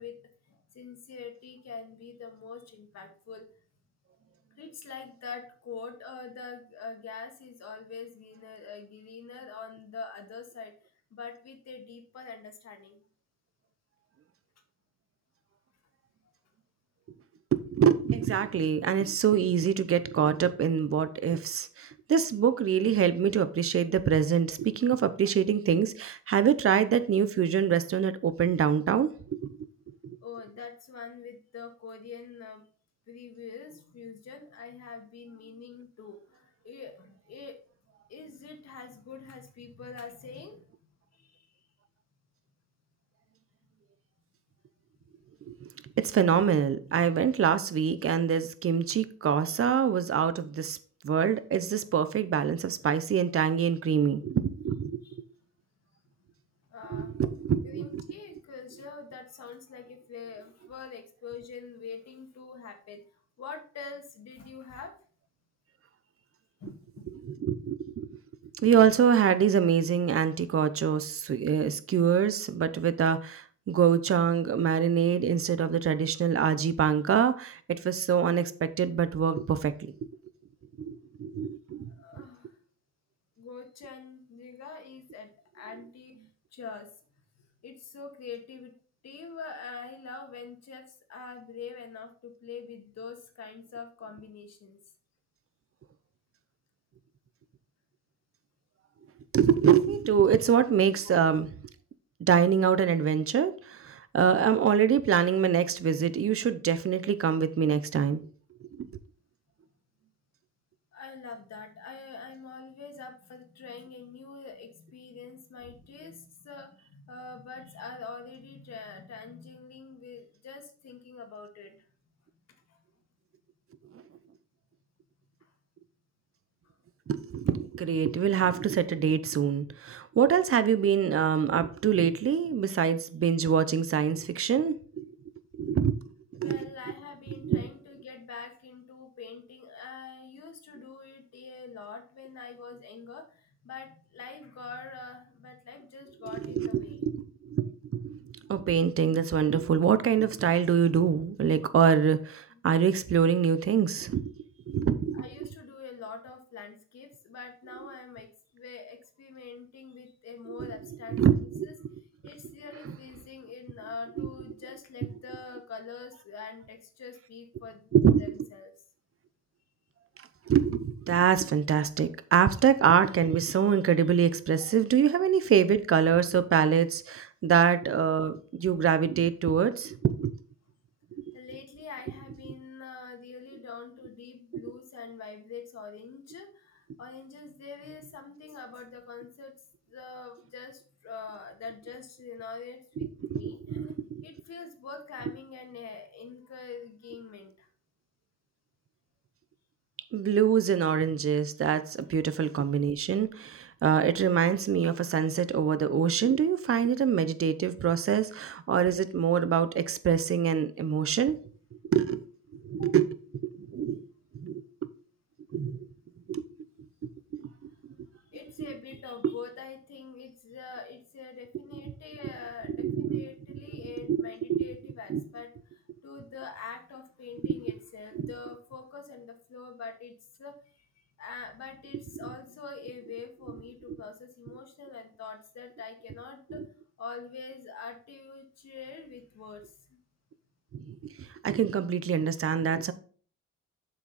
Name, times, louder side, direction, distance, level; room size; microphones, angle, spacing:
voice 1, 0.0-3.5 4.6-10.7 11.1-13.1 25.2-25.3 30.2-32.6 33.1-37.6 38.1-40.7 41.1-41.6 49.4-49.6 51.8-52.0 55.0-55.2 56.7-57.2 57.6-63.0 63.4-64.9 66.6-67.1 82.0-82.6 83.4-86.9 87.4-88.7 89.0-94.8 101.0-101.2 110.9-121.7 122.7-122.8 125.4-125.5 136.4-147.0 152.6-152.7 155.1-161.2 161.6-161.7 162.2-167.9 168.2-168.7 174.6-174.7 177.1-177.2 181.3-189.5 189.9-193.1 193.3-193.9 194.2-197.7 212.8-212.9 217.5-217.6 218.1-230.9 231.2-236.7 237.0-240.0, left 5 dB, 60° left, 2.0 m, -44 dB
voice 2, 17.5-29.7 30.0-30.2 45.5-45.7 46.0-50.8 51.0-55.0 56.9-58.1 67.2-68.2 68.6-79.7 80.8-81.9 99.3-101.5 102.3-108.2 108.8-108.9 127.1-135.1 135.5-136.0 136.3-136.6 137.4-137.6 146.5-148.2 148.5-155.3 160.5-160.7 161.1-161.7 164.2-164.3 167.9-168.3 170.5-180.3 181.1-181.3 193.0-194.2 200.1-211.4 211.8-212.3 212.6-213.1 213.3-214.0 214.3-214.6 215.5-215.9 216.3-216.4 217.4-217.5 222.8-223.3 224.1-224.2 224.5-224.6 225.1-225.2 227.4-227.5 228.1-228.3 232.2-232.3 236.5-236.6 240.7-241.0 241.4-242.9, right 8 dB, 45° right, 0.9 m, -25 dB
7.6 x 6.2 x 4.2 m
cardioid pair, 90°, 30 cm